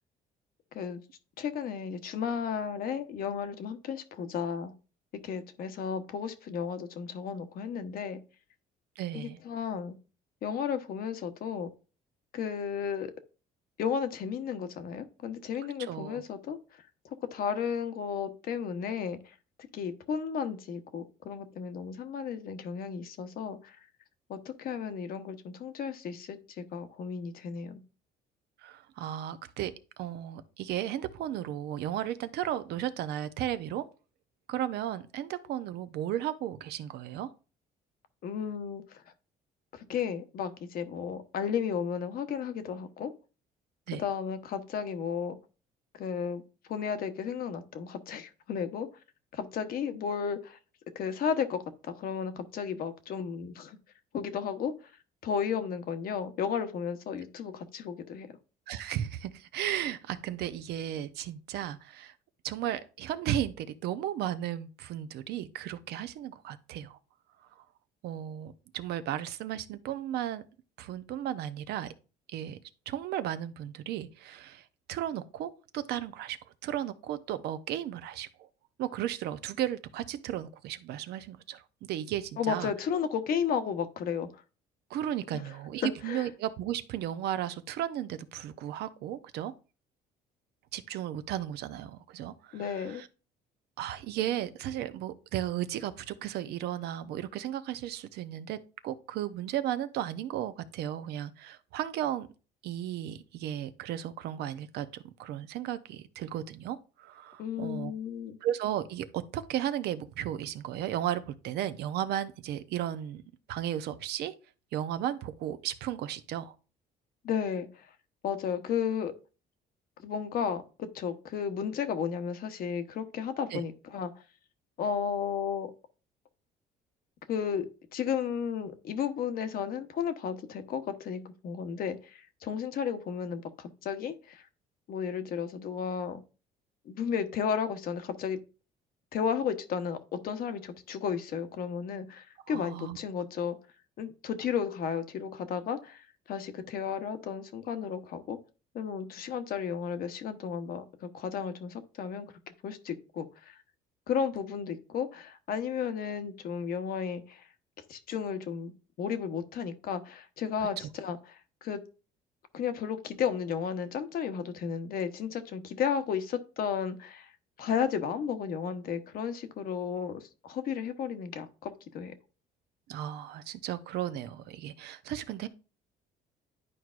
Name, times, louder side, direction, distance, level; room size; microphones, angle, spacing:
voice 1, 1.4-4.7 5.2-8.2 9.1-9.9 10.4-11.7 12.3-13.1 13.8-19.3 19.7-23.9 24.3-27.8 38.2-39.0 39.7-43.1 43.9-45.4 46.0-46.4 46.7-48.9 49.3-50.6 50.9-53.8 54.1-54.7 55.2-58.3 82.4-84.4 85.3-85.5 85.8-86.3 92.5-93.0 107.4-108.4 117.2-117.9 118.2-119.1 120.0-124.2 124.8-125.7 127.3-134.5 134.9-136.2 136.8-138.4 139.1-143.6 144.0-148.4 148.7-152.3 152.6-153.6 154.1-157.5 157.9-158.7 159.0-161.8 162.5-167.3 167.6-172.1, left 7 dB, 60° left, 0.9 m, -33 dB
voice 2, 9.0-9.4 15.8-16.2 28.6-33.9 34.5-37.3 43.9-44.0 58.7-62.1 62.4-67.0 68.0-70.4 70.8-71.9 72.3-72.6 72.9-78.3 78.8-82.7 84.9-89.5 90.7-92.6 92.9-93.1 93.8-98.6 98.8-102.3 102.6-107.9 108.4-113.2 113.5-114.3 114.7-116.5 123.5-123.6 142.5-143.0 160.8-160.9 172.9-175.5, right 11 dB, 75° right, 0.6 m, -35 dB
11.0 x 4.7 x 2.5 m
cardioid pair, 110°, 17 cm